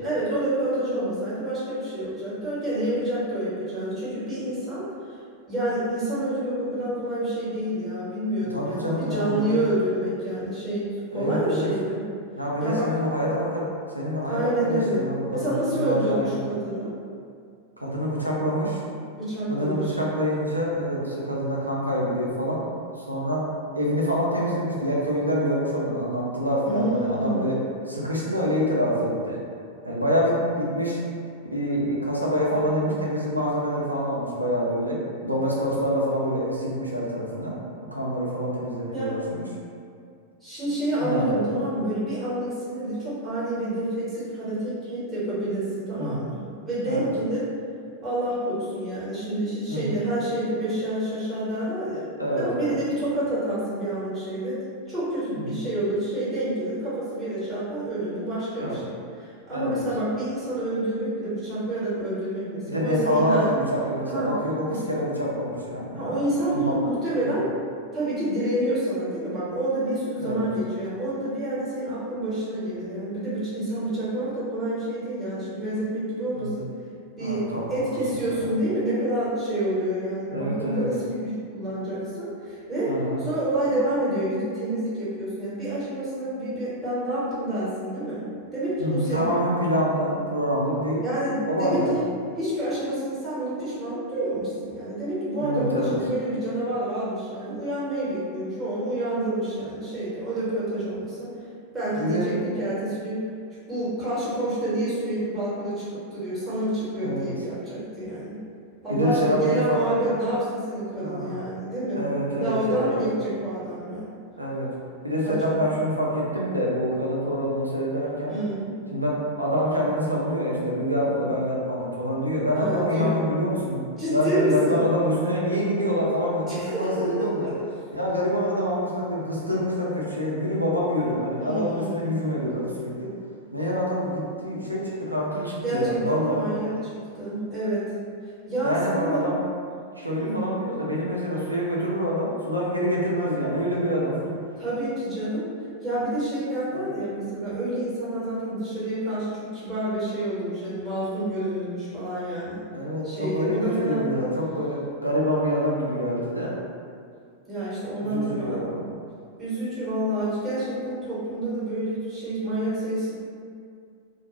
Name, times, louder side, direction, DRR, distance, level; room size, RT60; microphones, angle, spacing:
voice 1, 0.0-4.9 5.5-12.0 12.6-12.9 14.2-16.9 19.1-19.9 26.6-27.5 38.9-39.1 40.4-46.4 46.6-47.4 48.0-52.1 52.4-54.6 54.9-63.4 64.1-64.3 64.7-64.8 65.9-67.5 67.9-76.7 77.2-82.9 83.2-88.3 88.5-89.3 91.0-92.0 92.4-101.3 101.7-103.2 103.7-105.8 106.1-108.4 108.8-112.0 112.3-114.1 115.2-115.7 118.3-118.7 122.5-123.2 124.0-124.8 126.5-127.5 131.4-132.1 135.6-137.8 138.5-139.3 140.2-140.5 144.6-145.4 145.8-152.6 153.0-154.1 157.4-158.6 159.4-163.1, right 1 dB, 15° right, -11 dB, 1.2 m, -28 dB
voice 2, 8.5-9.6 11.1-11.7 12.4-16.4 17.8-18.8 19.5-22.6 23.0-23.5 23.7-27.6 27.9-29.4 29.8-31.0 31.5-37.6 37.9-39.4 41.0-41.4 46.0-46.2 46.8-47.1 49.7-49.9 52.2-52.8 55.3-55.5 58.6-58.8 59.5-59.8 62.7-66.2 66.5-66.7 67.1-67.3 70.2-70.4 76.3-76.6 77.2-78.4 80.3-80.9 82.9-83.2 88.8-91.0 91.5-92.0 95.4-95.9 101.9-102.3 107.0-107.3 108.9-109.8 111.0-111.4 111.9-113.0 114.4-114.7 115.0-118.3 118.9-123.8 124.1-127.5 127.9-133.1 133.5-136.5 138.6-139.4 140.0-144.3 146.7-146.8 152.7-156.5 158.0-158.8, equal, 85° right, -4 dB, 0.4 m, -26 dB
2.2 x 2.1 x 2.9 m, 2.2 s
figure-of-eight pair, 90°, 0 cm